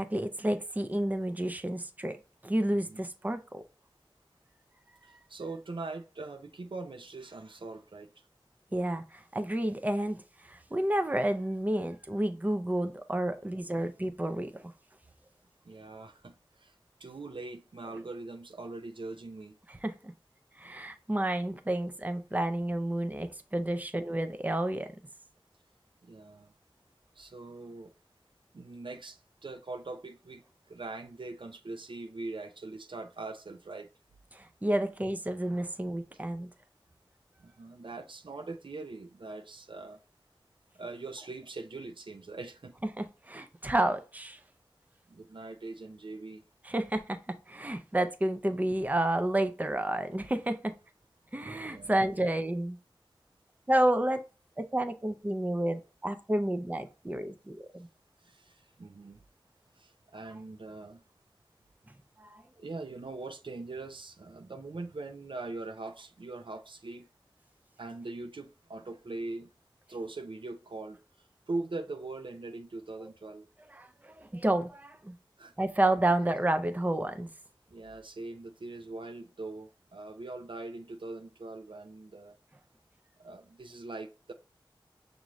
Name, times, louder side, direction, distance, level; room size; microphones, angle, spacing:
voice 1, 0.0-2.2 2.4-3.6 8.7-14.7 19.7-20.1 20.6-24.9 34.3-36.5 43.0-44.4 46.6-50.7 51.3-52.8 53.7-54.2 54.7-57.9 62.2-62.4 73.7-75.1 75.6-77.3, right 1 dB, 20° right, 0.5 m, -30 dB
voice 2, 5.0-8.1 15.6-19.5 26.0-26.5 27.2-27.9 28.5-33.9 37.4-40.0 40.8-42.8 45.1-46.4 51.7-52.1 58.2-59.2 59.8-61.0 62.6-67.1 67.8-69.5 69.9-71.0 71.5-73.5 75.4-75.5 77.7-82.4 83.2-84.3, right 3 dB, 75° right, 0.5 m, -42 dB
6.0 x 2.6 x 3.1 m
wide cardioid pair, 50°, 9 cm